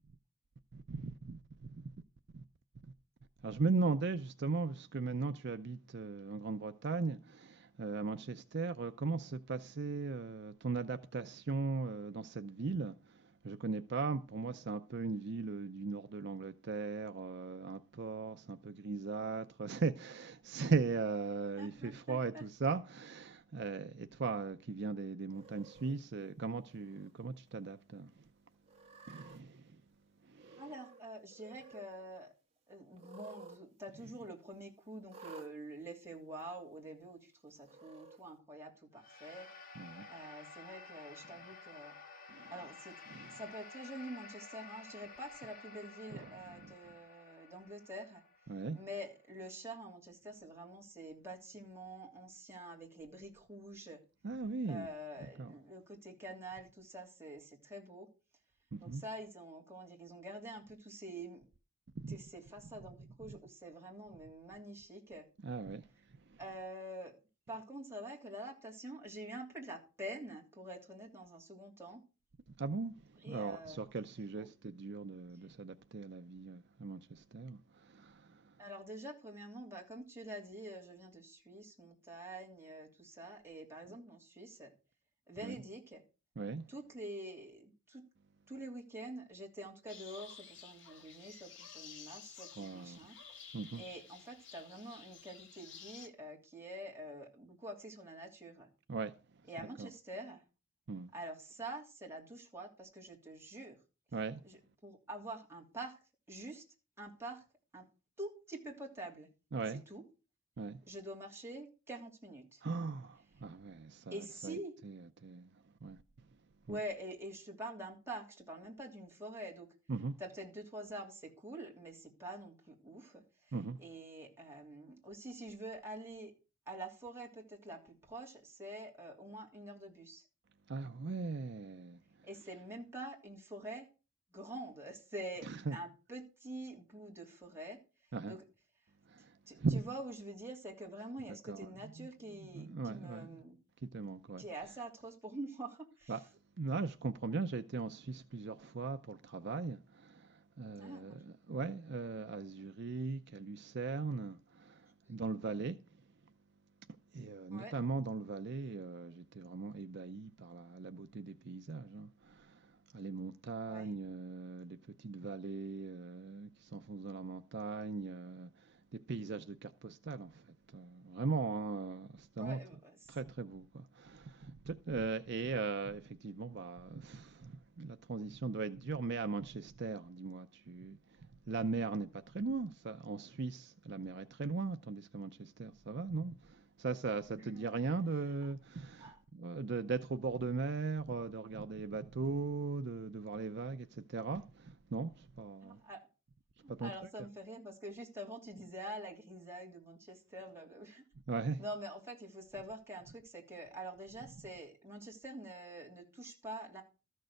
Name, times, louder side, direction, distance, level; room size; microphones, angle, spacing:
voice 1, 0.7-1.9 2.3-2.4 3.4-28.1 29.1-29.8 30.2-30.6 39.8-40.1 42.3-42.5 43.1-43.3 46.1-46.7 48.5-48.8 54.2-54.9 55.4-55.5 58.7-59.0 62.0-62.2 63.3-63.4 65.4-65.9 66.3-66.4 72.6-72.9 73.3-78.5 85.4-85.6 86.4-86.6 92.6-93.0 93.5-93.8 98.9-99.1 99.8-99.9 100.9-101.1 104.1-104.4 109.5-109.8 110.6-110.8 112.6-114.2 114.4-114.6 114.8-115.5 115.8-116.0 116.7-116.8 119.9-120.1 123.5-123.8 130.7-132.0 135.5-135.8 138.1-138.4 139.1-139.8 141.3-141.7 142.0-142.1 142.5-143.4 143.8-144.4 146.1-146.2 146.6-155.8 157.1-172.6 173.1-195.8 196.7-196.9 201.3-201.6, right 4 dB, 55° right, 0.5 m, -39 dB
voice 2, 21.6-22.4 30.6-32.3 32.7-39.5 40.1-42.0 42.5-43.0 43.3-48.2 48.7-54.0 54.7-58.1 58.8-61.4 62.1-65.3 66.4-67.2 67.5-72.0 73.2-73.8 74.4-74.5 78.6-84.7 85.3-86.0 86.7-88.1 88.5-98.7 99.5-100.4 101.1-103.8 104.4-106.0 106.3-106.6 107.0-107.4 107.7-107.9 108.2-109.3 109.7-110.0 110.9-112.6 114.1-114.8 116.7-119.7 120.2-126.3 126.7-130.3 132.2-133.9 134.3-137.8 138.3-138.4 139.5-143.6 144.4-146.2 150.8-151.2 157.5-157.7 163.7-163.9 172.4-173.1 187.4-187.8 189.0-189.2 195.6-196.0 196.6-201.0 201.6-206.8, right 1 dB, 15° right, 2.9 m, -47 dB
Cat, 25.3-25.9 26.6-27.1 27.5-27.6 28.7-29.4 30.4-31.0 31.3-31.9 32.9-33.6 33.9-34.0 35.1-35.5 36.4-36.5 37.6-38.2, right 4 dB, 30° right, 1.9 m, -54 dB
sound 1, 38.9-49.5, left 4 dB, 45° left, 1.7 m, -53 dB
sound 2, 89.9-96.1, left 7 dB, 65° left, 2.0 m, -53 dB
13.5 x 6.6 x 6.5 m
head